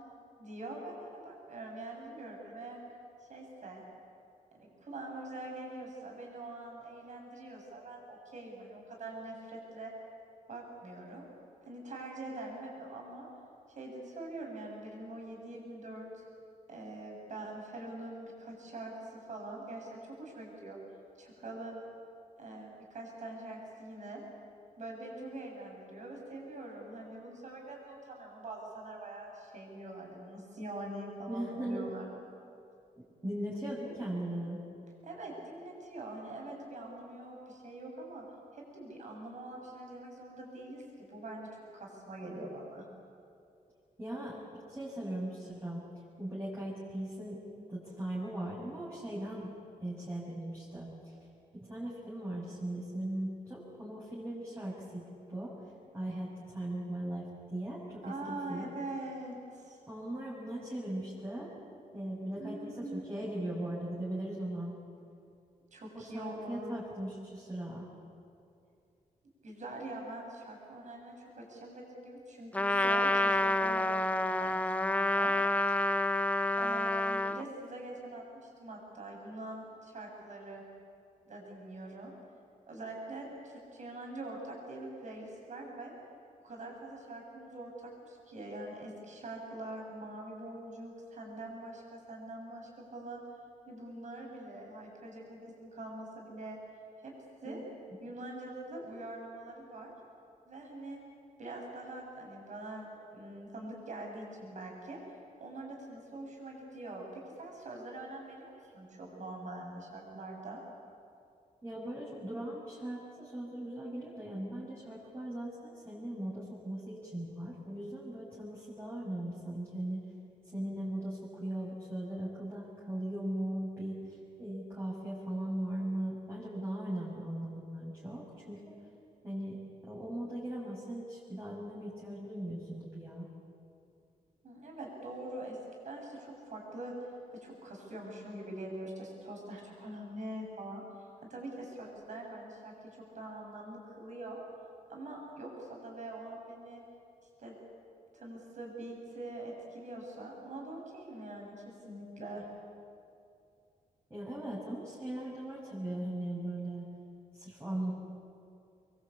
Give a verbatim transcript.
diyor. Ben öyle bakmıyorum yani bilmiyorum. Eğer şeyse yani kulağıma güzel geliyorsa, beni o an eğlendiriyorsa ben okeyim. Hani o kadar nefretle bakmıyorum. Hani tercih ederim evet ama şeyde de söylüyorum yani benim o yedi yirmi dört e, Ben Fero'nun birkaç şarkısı falan gerçekten çok hoşuma gidiyor. Çakal'ın e, birkaç tane şarkısı yine böyle beni çok eğlendiriyor ve seviyorum. Hani bunu söylemekten de utanmıyorum. Bazı insanlar bayağı şey diyorlar yani nasıl yani falan oluyorlar. Dinletiyor değil mi kendini? Evet dinletiyor. Hani evet bir anlamı yok, bir şey yok ama hep de bir anlamı olan bir şeyler dinlemek zorunda değiliz ki. Bu bence çok kasma geliyor bana. Ya şey seviyorum Şifa. Bu Black Eyed Peas'in The Time'ı var ama o şeyden e, çevrilmişti. Bir tane film var şimdi ismini unuttum ama o filmin bir şarkısıydı bu. I Had the Time of My Life diye. Çok eski bir film. Evet. Onlar bundan çevirmişti. E, Black Eyed Peas de Türkiye'ye geliyor bu arada. Gidebiliriz ona. Çok o iyi şarkıya taktım şu sıra. Güzel ya ben şarkı önerine çok açacağım dediğim gibi çünkü ee, size geçen atmıştım hatta Yunan şarkıları da dinliyorum. Özellikle Türkçe Yunancı ortak diye bir playlist var ve o kadar fazla şarkımız ortakmış ki yani eski şarkılar, Mavi Boncuk, Senden Başka, Senden Başka falan bunlar bile haykıracak nefesim kalmasa bile hepsi Yunanca'da da uyarlamaları var ve hani biraz daha hani bana ım, tanıdık geldiği için belki onların da tınısı hoşuma gidiyor. Peki sen sözlere önem veriyor musun çok normalde şarkılarda? Ya böyle çok durağan bir şarkısı sözleri güzel geliyor da yani bence şarkılar zaten seni moda sokması için var. O yüzden böyle tanısı daha önemli sanki. Hani seni ne moda sokuyor, bu sözler akılda kalıyor mu, bir e, kafiye falan var mı? Bence bu daha önemli anlamından çok. Çünkü hani o, o moda giremezsen hiç bir daha dinleme ihtiyacı duymuyorsun gibi ya. Evet doğru. Eskiden işte çok farklı ve çok kasıyormuşum gibi geliyor. İşte sözler çok önemli falan. Ha, tabii ki sözler bence şarkıyı çok daha anlamlı kılıyor. Ama yoksa da ve o an beni işte tınısı, beat'i etkiliyorsa ona da okeyim yani kesinlikle. Ya evet ama şeyler de var tabii hani böyle sırf anlam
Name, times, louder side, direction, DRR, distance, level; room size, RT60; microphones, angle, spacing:
voice 1, 0.4-2.8 3.2-3.8 4.5-9.9 10.5-11.3 11.7-13.3 13.7-16.2 16.7-20.8 21.2-21.8 22.4-24.2 24.8-32.1 35.0-38.2 38.5-42.9 58.0-59.8 62.4-63.0 65.7-66.7 69.4-75.3 75.7-75.8 76.6-80.6 81.3-82.1 82.7-85.9 86.4-93.2 93.7-96.6 97.0-97.1 97.4-97.6 98.0-99.9 100.5-101.0 101.4-105.0 105.4-110.6 134.4-135.6 135.8-136.9 137.3-144.4 144.9-146.8 147.4-147.5 148.1-152.5, right 2 dB, 55° right, 0 dB, 7.6 m, -44 dB
voice 2, 31.3-31.9 32.9-34.6 44.0-45.8 46.2-47.4 47.7-49.5 49.8-51.1 51.5-55.5 55.9-58.7 59.9-61.5 61.9-64.7 65.9-67.9 97.4-97.6 111.6-120.0 120.5-128.7 129.2-133.3 154.1-156.9 157.4-157.9, right 1 dB, 20° right, -7 dB, 6.8 m, -39 dB
Trumpet, 72.5-77.5, left 1 dB, 10° left, 0.7 m, -29 dB
26.0 x 23.0 x 8.7 m, 2.5 s
wide cardioid pair, 115°, 14 cm